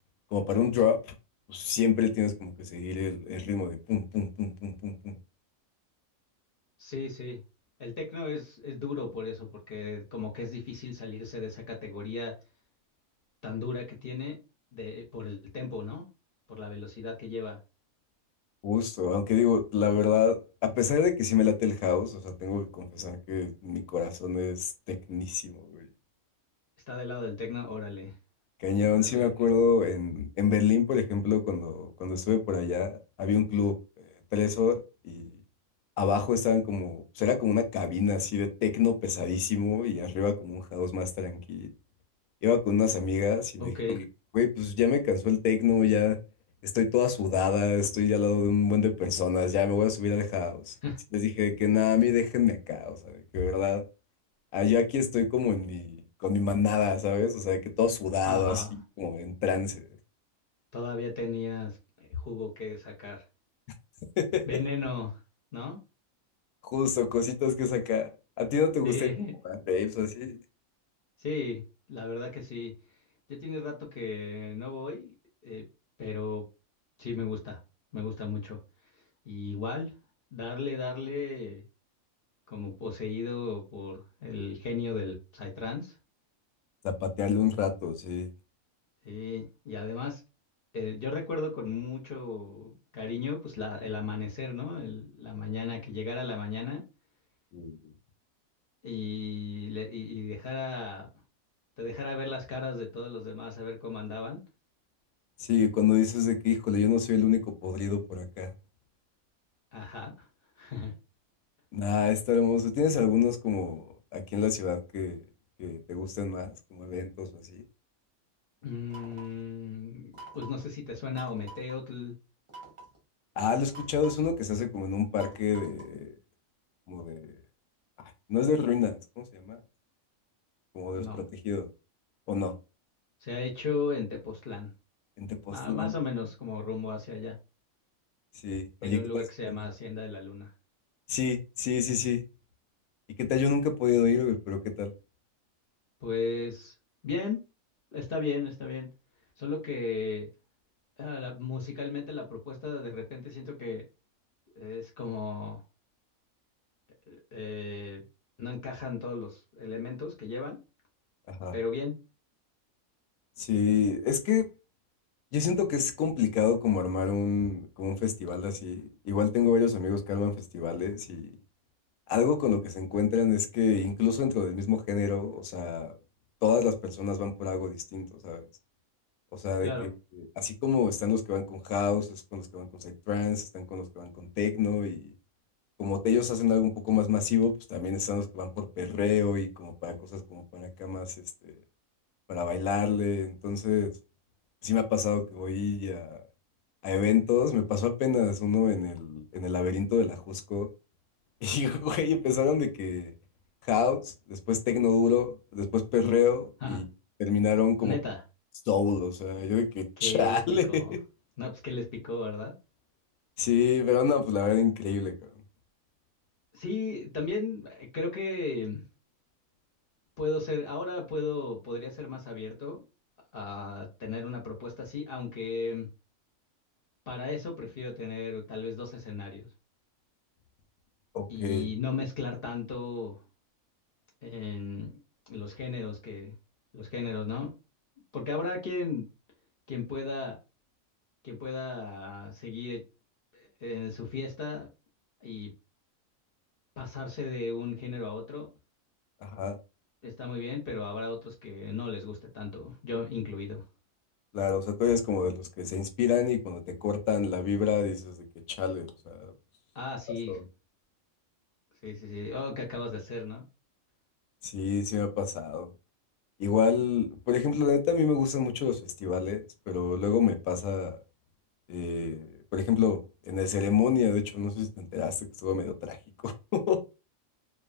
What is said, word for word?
como para un drop, pues siempre tienes como que seguir el, el ritmo de pum, pum, pum, pum, pum, pum. Sí, sí. El tecno es, es duro por eso, porque como que es difícil salirse de esa categoría tan dura que tiene de, por el tempo, ¿no? Por la velocidad que lleva. Justo, aunque digo, la verdad, a pesar de que sí me late el house, o sea, tengo que confesar que mi corazón es tecnísimo, güey. Está del lado del tecno, órale. Cañón, sí me Órale, ok. acuerdo en, en Berlín, por ejemplo, cuando, cuando estuve por allá, había un club, eh, Tresor, y abajo estaban como, pues era como una cabina así de tecno pesadísimo y arriba como un house más tranquilo. Iba con unas amigas y me Ok. dijeron, güey, pues ya me cansó el tecno, ya estoy toda sudada, estoy al lado de un buen de personas, ya me voy a subir al house. Les dije que nada, a mí déjenme acá, o sea, que de verdad, ah, yo aquí estoy como en mi, con mi manada, ¿sabes? O sea, que todo sudado, así Ajá. como en trance. Todavía tenías eh, jugo que sacar. Veneno, ¿no? Justo, cositas que sacar. ¿A ti no te gusta ir como Sí. a raves o así? Sí, la verdad que sí. Ya tiene rato que no voy, eh, pero sí me gusta, me gusta mucho. Y igual, darle, darle como poseído por el genio del Psytrance. Zapatearle un rato, sí. Sí, y además, eh, yo recuerdo con mucho cariño, pues la, el amanecer, ¿no? El- la mañana, que llegara la mañana y, le- y, y dejara, te dejara ver las caras de todos los demás, a ver cómo andaban. Sí, cuando dices de que, híjole, yo no soy el único podrido por acá. Ajá. Nah, está hermoso. ¿Tienes algunos como aquí en la ciudad que, que te gusten más, como eventos o así? Mm, pues no sé si te suena Ometeotl. Ah, lo he escuchado, es uno que se hace como en un parque de, como de, ay, no es de ruinas, ¿cómo se llama? Como No, desprotegido, ¿o no? se ha hecho en Tepoztlán, En ma- más o Tepoztlán. menos como rumbo hacia allá, Sí, en oye, un ¿qué lugar tal? que se llama Hacienda de la Luna. Sí, sí, sí, sí. ¿Y qué tal? Yo nunca he podido ir, güey, pero ¿qué tal? Pues bien, está bien, está bien. Solo que ah, la- musicalmente la propuesta de repente siento que es como eh, no encajan todos los elementos que llevan, Ajá. pero bien. Sí, es que yo siento que es complicado como armar un, como un festival así. Igual tengo varios amigos que arman festivales y algo con lo que se encuentran es que incluso dentro del mismo género, o sea, todas las personas van por algo distinto, ¿sabes? O sea, de que Claro, eh, así como están los que van con house, están con los que van con psytrance, están con los que van con techno y como ellos hacen algo un poco más masivo, pues también están los que van por perreo y como para cosas como para acá más, este, para bailarle. Entonces, sí me ha pasado que voy a, a eventos, me pasó apenas uno en el, en el laberinto de la Jusco. Y, güey, empezaron de que house, después tecno duro, después perreo ah, y terminaron como neta, soul, o sea, yo de que ¿qué les picó? chale. No, pues qué les picó, ¿verdad? Sí, pero no, pues la verdad increíble, cabrón. Sí, también eh, creo que puedo ser, ahora puedo, podría ser más abierto a tener una propuesta así, aunque para eso prefiero tener tal vez dos escenarios Ok, y no mezclar tanto en los géneros que los géneros, ¿no? Porque habrá quien, quien pueda, quien pueda seguir en su fiesta y pasarse de un género a otro. ajá, Está muy bien, pero habrá otros que no les guste tanto, yo incluido. claro, o sea, tú eres como de los que se inspiran y cuando te cortan la vibra dices de que chale, o sea, Ah, ¿qué sí, pasó? sí, sí, sí. Oh, ¿qué acabas de hacer, no? Sí, sí me ha pasado. Igual, por ejemplo, la neta a mí me gustan mucho los festivales, pero luego me pasa, eh, por ejemplo, en el ceremonia, de hecho, no sé si te enteraste que estuvo medio trágico.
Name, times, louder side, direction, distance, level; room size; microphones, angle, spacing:
voice 1, 0.3-1.1 1.5-5.1 18.6-25.9 28.6-33.7 34.3-35.3 36.0-41.7 42.4-44.0 44.3-46.2 46.7-50.7 51.1-53.8 54.5-58.6 59.0-59.8 64.2-64.6 66.7-68.1 68.4-69.1 69.4-70.4 86.8-88.3 97.5-97.8 105.4-108.5 111.7-113.9 114.1-115.2 115.6-117.6 123.4-126.1 126.9-127.3 128.3-129.6 130.7-131.7 132.3-132.5 135.2-135.9 138.4-139.6 141.1-142.2 143.2-144.9 161.3-161.5 163.4-164.5 165.3-171.3 172.1-176.0 176.4-178.4 179.3-179.9 180.4-185.1 185.8-191.1 191.4-191.5 192.3-193.9 194.6-196.2 196.8-200.7 201.4-203.1 203.7-206.8 207.2-208.0 208.7-210.8 213.4-215.1 231.1-231.7 249.2-249.6 254.3-259.3 260.3-260.4 264.4-265.7 266.4-271.0 271.7-273.0 273.3-276.0 276.2-276.8, left 7 dB, 85° left, 1.0 m, -27 dB
voice 2, 6.8-7.4 7.8-12.3 13.4-14.4 14.7-16.1 16.5-17.6 26.9-28.2 28.9-29.3 43.6-44.0 50.8-51.0 58.3-58.7 60.7-61.8 62.2-63.2 64.5-65.2 65.5-65.8 68.8-69.4 71.2-71.6 71.9-72.7 73.3-75.1 75.4-75.7 76.0-76.4 77.0-77.6 77.9-78.6 79.3-79.9 80.3-81.6 82.5-85.9 89.0-90.2 90.7-96.8 98.8-101.1 101.8-104.4 109.7-110.3 110.6-110.9 118.6-122.1 130.9-131.2 133.2-134.7 135.5-137.4 138.8-140.5 146.0-146.7 147.0-147.4 147.9-148.9 149.4-150.3 151.0-153.8 154.6-155.6 157.1-158.0 158.4-160.6 161.5-162.0 179.6-179.9 206.6-206.8 207.8-208.2 210.0-210.4 210.7-210.9 211.4-212.5 216.5-218.8 220.2-222.8 223.3-225.9 227.1-229.5 231.3-233.2 234.2-234.9 235.3-236.3 236.7-237.5 238.1-239.1 239.7-240.4 241.2-242.8 243.3-244.7 245.2-245.5 246.8-248.5 250.0-253.6 259.7-260.4 261.8-263.4, left 5 dB, 55° left, 0.7 m, -35 dB
sound 1, 118.9-119.4 120.1-120.7 121.1-121.8 122.5-123.0 123.7-124.4 125.2-126.0, right 2 dB, 40° right, 0.4 m, -46 dB
2.4 x 2.3 x 2.4 m
omnidirectional pair, 1.5 m